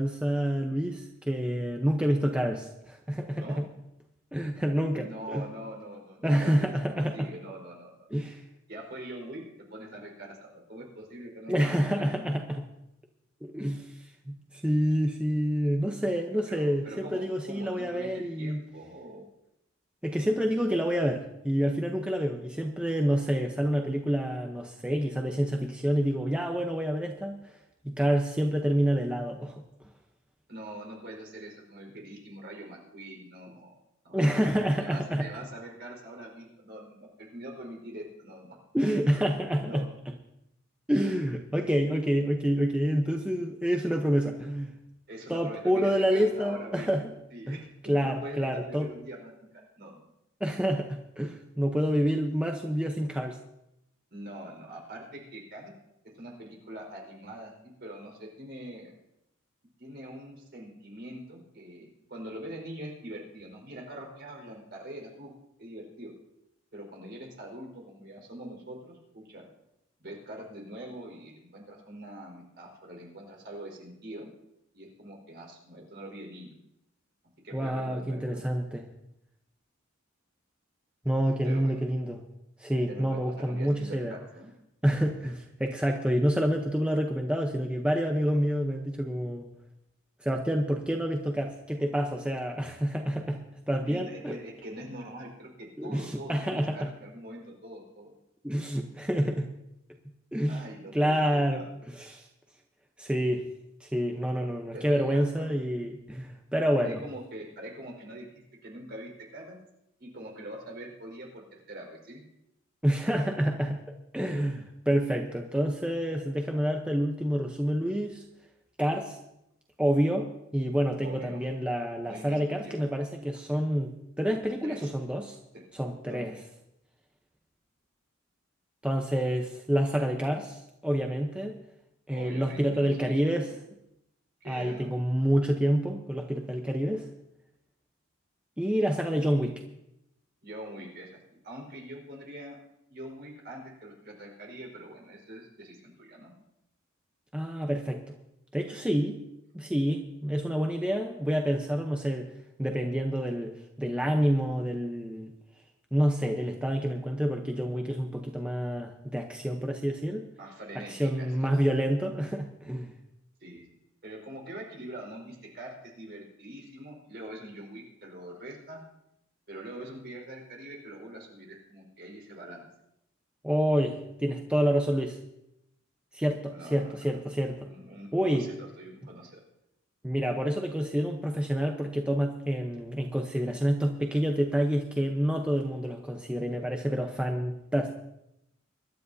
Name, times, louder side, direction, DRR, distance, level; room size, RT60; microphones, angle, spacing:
voice 1, 0.0-3.6 4.3-5.4 6.2-7.3 8.1-8.4 11.5-12.7 13.4-13.9 14.3-18.6 20.0-27.4 27.8-29.6 34.1-35.3 38.7-39.8 40.9-44.7 45.3-47.0 47.5-47.6 47.9-48.9 50.4-53.4 77.5-78.8 81.0-82.2 82.6-84.1 84.8-89.5 90.2-93.4 93.7-94.4 95.8-96.8 98.4-99.5 100.3-100.6 100.9-102.3 103.0-103.5 103.8-107.0 112.8-113.8 114.1-118.2 118.8-119.2 119.8-125.4 125.7-126.3 128.8-131.6 132.1-133.5 134.5-137.1 138.6-139.6 147.3-148.1 148.5-149.2 149.5-152.3 152.6-155.3 155.9-160.3 160.9-162.9 173.4-175.2 176.1-177.7 178.1-178.5 180.0-187.9, equal, 5° right, 2 dB, 0.8 m, -28 dB
voice 2, 4.9-8.1 8.7-11.7 12.0-12.1 16.5-19.3 30.5-33.8 34.0-34.3 34.8-38.6 39.6-39.9 45.1-46.9 47.3-49.5 49.8-50.0 54.1-55.7 56.0-58.9 59.8-65.3 65.6-66.1 66.7-69.5 70.0-74.3 74.7-76.5 77.4-78.5 81.4-81.7 82.8-84.5 93.8-98.2 100.5-101.7 104.7-105.6 106.7-109.6 110.0-112.2 121.0-121.4 122.1-122.9 124.6-124.8 125.5-125.6 126.1-126.4 132.1-133.4 134.4-134.9 139.1-139.5 140.4-141.2 141.4-142.6 142.9-146.3 160.4-161.6 163.4-163.6 164.0-168.8 169.5-172.6 176.5-176.9 177.6-179.4, right 1 dB, 55° right, -1 dB, 4.6 m, -43 dB
24.0 x 12.0 x 2.8 m, 0.84 s
head